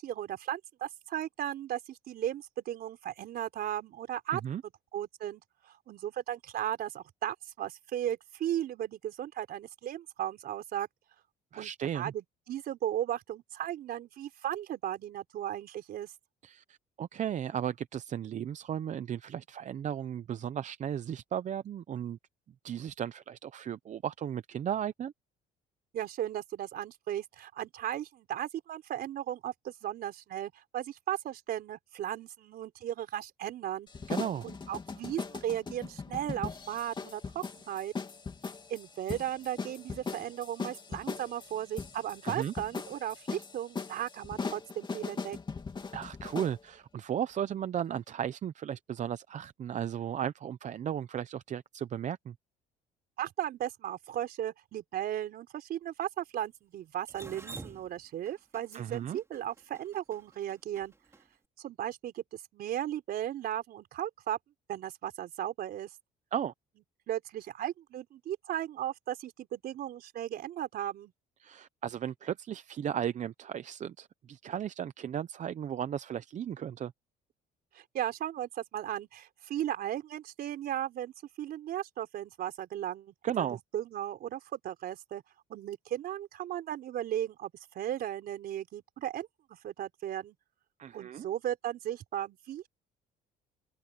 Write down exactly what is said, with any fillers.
Raubtiere oder Pflanzen, das zeigt dann, dass sich die Lebensbedingungen verändert haben oder Arten Mhm. bedroht sind. Und so wird dann klar, dass auch das, was fehlt, viel über die Gesundheit eines Lebensraums aussagt. Und Verstehe. gerade diese Beobachtungen zeigen dann, wie wandelbar die Natur eigentlich ist. Okay, aber gibt es denn Lebensräume, in denen vielleicht Veränderungen besonders schnell sichtbar werden und die sich dann vielleicht auch für Beobachtungen mit Kindern eignen? Ja, schön, dass du das ansprichst. An Teichen, da sieht man Veränderungen oft besonders schnell, weil sich Wasserstände, Pflanzen und Tiere rasch ändern. Genau. Und auch Wiesen reagieren schnell auf Bad oder Trockenheit. In Wäldern, da gehen diese Veränderungen meist langsamer vor sich, aber am Mhm. Waldrand oder auf Lichtungen, da kann man trotzdem viel entdecken. Ach, cool. Und worauf sollte man dann an Teichen vielleicht besonders achten? Also einfach um Veränderungen vielleicht auch direkt zu bemerken. Achte am besten mal auf Frösche, Libellen und verschiedene Wasserpflanzen wie Wasserlinsen oder Schilf, weil sie Mhm. sensibel auf Veränderungen reagieren. Zum Beispiel gibt es mehr Libellen, Larven und Kaulquappen, wenn das Wasser sauber ist. Oh, Plötzliche Algenblüten, die zeigen oft, dass sich die Bedingungen schnell geändert haben. also wenn plötzlich viele Algen im Teich sind, wie kann ich dann Kindern zeigen, woran das vielleicht liegen könnte? Ja, schauen wir uns das mal an. Viele Algen entstehen ja, wenn zu viele Nährstoffe ins Wasser gelangen, etwa Genau. durch Dünger oder Futterreste. Und mit Kindern kann man dann überlegen, ob es Felder in der Nähe gibt oder Enten gefüttert werden. Und Mhm. so wird dann sichtbar, wie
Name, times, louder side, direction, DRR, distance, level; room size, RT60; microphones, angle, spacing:
voice 1, 0.0-4.4 4.9-10.9 11.6-11.7 11.9-16.1 25.9-33.9 34.4-37.9 38.7-45.6 53.2-60.9 61.6-64.4 64.7-65.9 67.1-71.1 77.7-83.5 83.7-85.2 85.5-90.4 90.9-92.7, right 11 dB, 65° right, 4.0 m, -36 dB
voice 2, 11.5-12.1 16.4-22.2 22.6-25.1 34.1-34.5 42.2-42.5 45.9-52.3 58.7-59.2 66.3-66.5 71.4-76.9 83.2-83.6 90.8-91.3, right 9 dB, 45° right, 0.8 m, -35 dB
sound 1, 33.9-46.6, left 4 dB, 25° left, 3.0 m, -40 dB
Drip, 57.1-61.2, right 3 dB, 15° right, 3.1 m, -48 dB
open air
cardioid pair, 110°, 17 cm